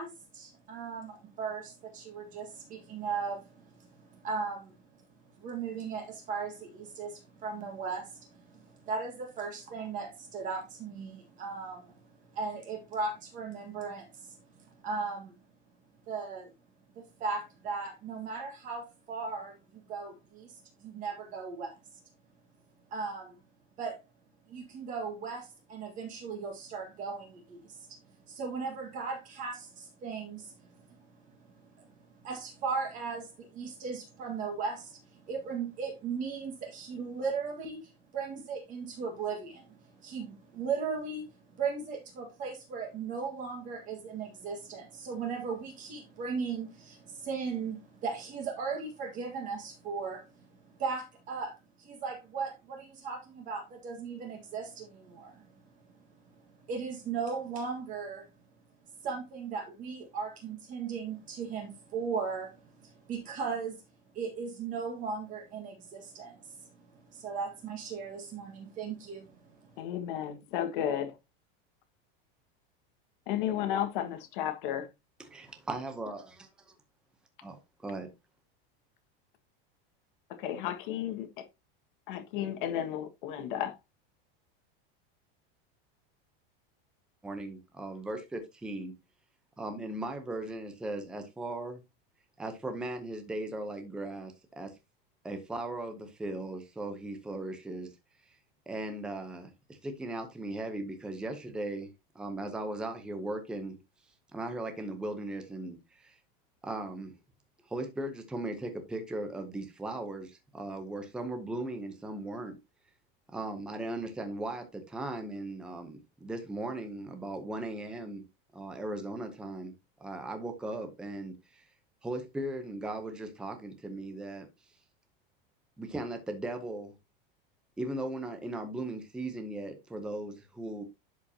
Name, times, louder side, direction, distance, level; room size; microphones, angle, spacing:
voice 1, 0.0-4.7 5.4-12.0 12.3-14.4 14.7-15.3 16.1-16.5 17.0-20.5 20.8-21.7 22.9-23.4 23.8-24.0 24.5-28.0 28.3-30.7 31.0-31.1 31.7-55.5 55.8-55.9 56.5-58.3 59.0-63.8 64.1-69.8, right 5 dB, 25° right, 1.7 m, -37 dB
voice 2, 69.8-71.2 73.3-74.9 80.3-81.5 82.1-83.7, left 10 dB, 60° left, 1.7 m, -33 dB
voice 3, 75.3-76.5 77.4-77.5 77.8-78.1 87.2-88.9 89.6-91.8 92.4-94.7 95.2-97.9 98.3-98.4 98.7-103.8 104.3-106.2 106.6-107.1 107.7-112.6 113.3-118.2 118.5-119.7 120.0-121.6 122.0-124.5 125.8-126.9 127.8-130.8, right 2 dB, 5° right, 0.7 m, -38 dB
11.0 x 5.0 x 2.8 m
supercardioid pair, 175°, 29 cm